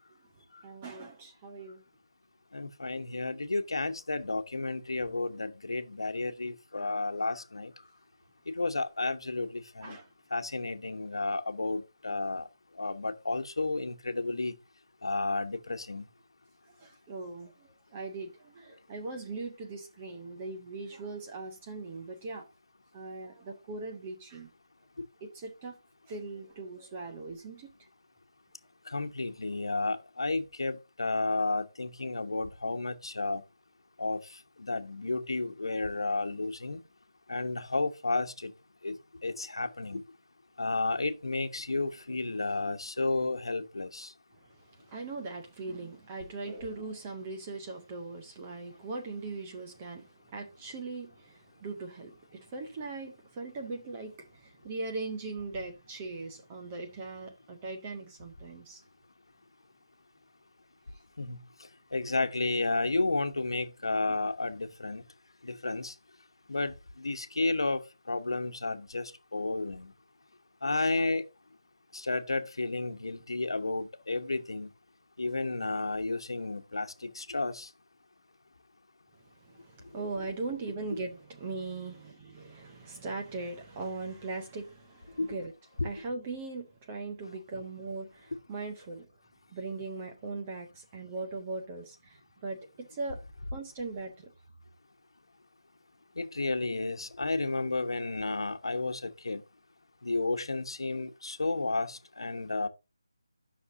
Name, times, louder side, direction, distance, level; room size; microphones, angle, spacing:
voice 1, 0.6-1.8 9.8-10.1 16.8-22.5 22.9-24.5 25.2-25.8 26.1-27.7 44.9-58.8 64.1-64.2 79.6-89.1 89.5-93.2 93.5-94.3, right 3 dB, 10° right, 0.5 m, -40 dB
voice 2, 2.5-7.7 8.5-10.0 10.3-12.5 12.8-14.5 15.0-16.0 28.9-33.4 34.0-34.2 34.6-36.8 37.3-38.5 38.8-39.0 39.2-40.0 40.6-44.1 61.2-61.4 61.9-65.0 65.4-65.9 66.5-67.8 68.1-69.9 70.6-71.2 71.9-74.7 75.2-77.7 85.3-85.4 85.8-85.9 96.2-99.4 100.0-102.7, left 3 dB, 70° left, 1.1 m, -32 dB
11.0 x 5.9 x 2.6 m
figure-of-eight pair, 180°, 3 cm